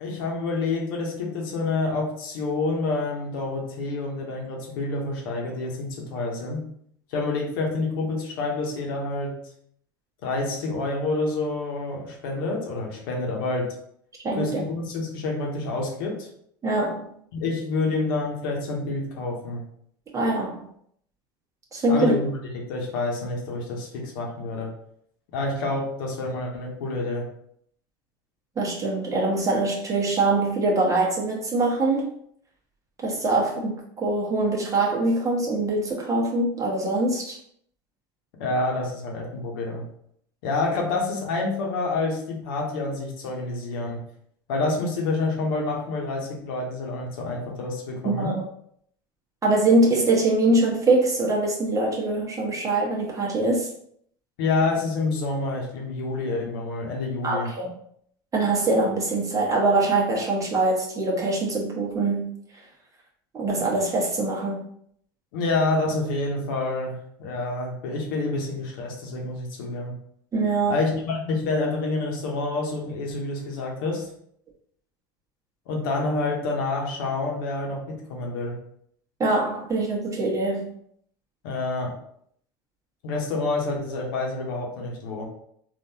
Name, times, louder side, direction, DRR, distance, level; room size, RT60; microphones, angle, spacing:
voice 1, 0.0-6.6 7.1-9.4 10.2-13.7 14.4-16.3 17.3-19.6 21.9-24.7 25.3-27.3 38.4-39.8 40.4-44.0 44.5-48.4 54.4-57.5 65.3-70.0 70.7-74.1 75.7-78.6 81.4-82.0 83.0-85.2, left 3 dB, 75° left, 0 dB, 0.9 m, -28 dB
voice 2, 14.2-14.6 16.6-17.1 20.1-20.7 21.7-22.1 28.6-32.1 33.0-37.4 48.0-48.4 49.4-53.7 57.2-57.7 58.3-62.3 63.3-64.7 70.3-70.7 79.2-80.7, right 2 dB, 30° right, -2 dB, 1.2 m, -23 dB
3.6 x 2.6 x 2.7 m, 0.67 s
hypercardioid pair, 85°, 12 cm